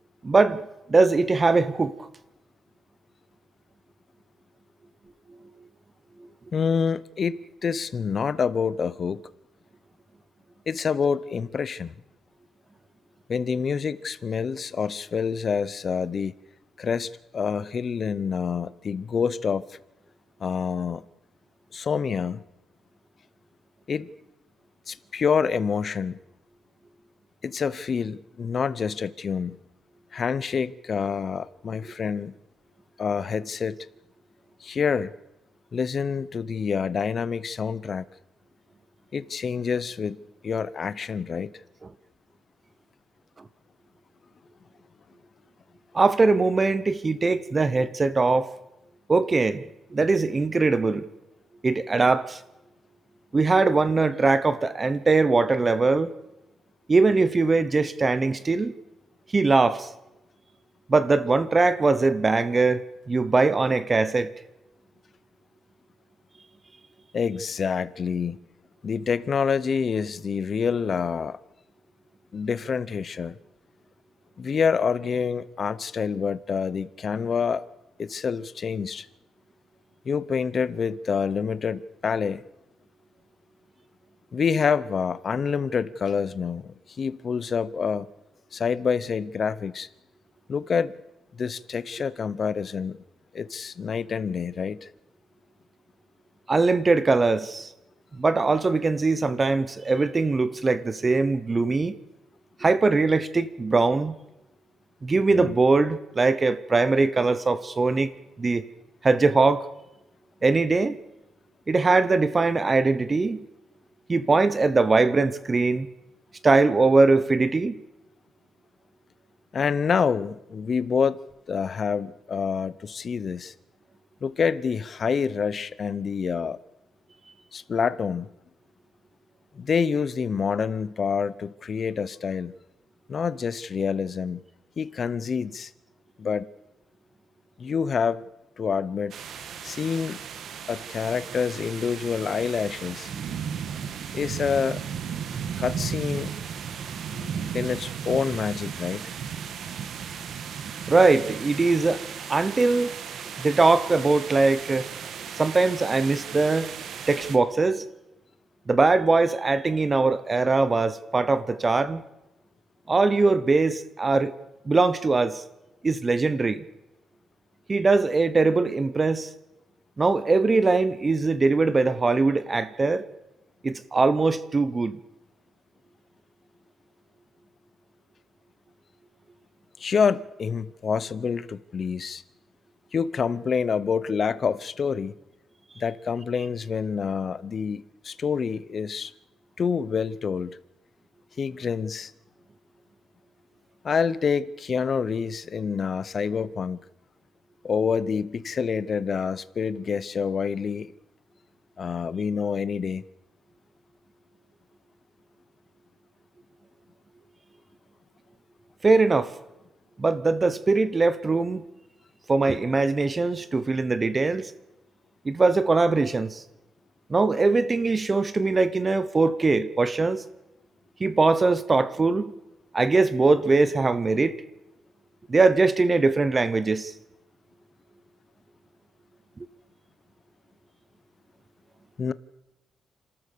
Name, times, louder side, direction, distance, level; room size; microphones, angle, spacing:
voice 1, 0.2-0.6 0.9-1.9 45.9-48.5 49.1-49.6 49.9-51.1 51.6-52.4 53.3-56.1 56.9-58.7 59.3-59.9 60.9-64.3 96.5-97.7 98.2-101.9 102.6-104.2 105.0-108.1 108.4-108.6 109.0-109.7 110.4-111.0 111.7-113.4 114.1-115.9 116.4-117.8 150.9-152.0 152.3-152.9 153.4-154.9 155.4-156.7 157.1-157.8 158.7-162.0 162.9-164.3 164.7-165.4 165.8-166.6 167.7-169.3 170.0-173.0 173.6-175.0 208.8-209.3 210.0-211.6 212.3-214.5 215.2-216.4 217.1-220.2 221.0-222.3 222.7-224.4 225.3-226.9, right 3 dB, 25° right, 0.9 m, -21 dB
voice 2, 6.5-9.2 10.7-11.9 13.3-16.3 16.8-19.6 20.4-21.0 21.7-22.4 23.9-24.1 24.9-26.2 27.4-29.6 30.1-32.4 33.0-33.8 34.6-35.1 35.7-38.0 39.1-40.2 40.4-41.5 67.1-68.4 68.8-71.4 72.3-73.4 74.4-77.6 78.0-79.1 80.0-82.4 84.3-88.1 88.5-89.9 90.5-91.0 91.3-93.0 93.3-94.9 105.3-105.6 119.5-121.2 121.5-123.5 124.2-126.6 127.5-128.3 129.5-132.5 133.1-134.4 134.8-135.7 136.2-136.5 137.6-138.3 138.6-139.1 139.6-140.2 140.7-143.1 144.1-144.8 145.6-146.3 147.1-149.0 179.8-182.2 182.9-185.1 185.8-189.1 189.6-190.6 191.4-192.1 193.8-196.8 197.6-200.9 201.8-203.0 232.0-232.1, left 6 dB, 40° left, 0.8 m, -27 dB
sound 1, 139.1-157.4, right 7 dB, 65° right, 1.8 m, -36 dB
29.0 x 13.5 x 6.8 m
cardioid pair, 140°, 0 cm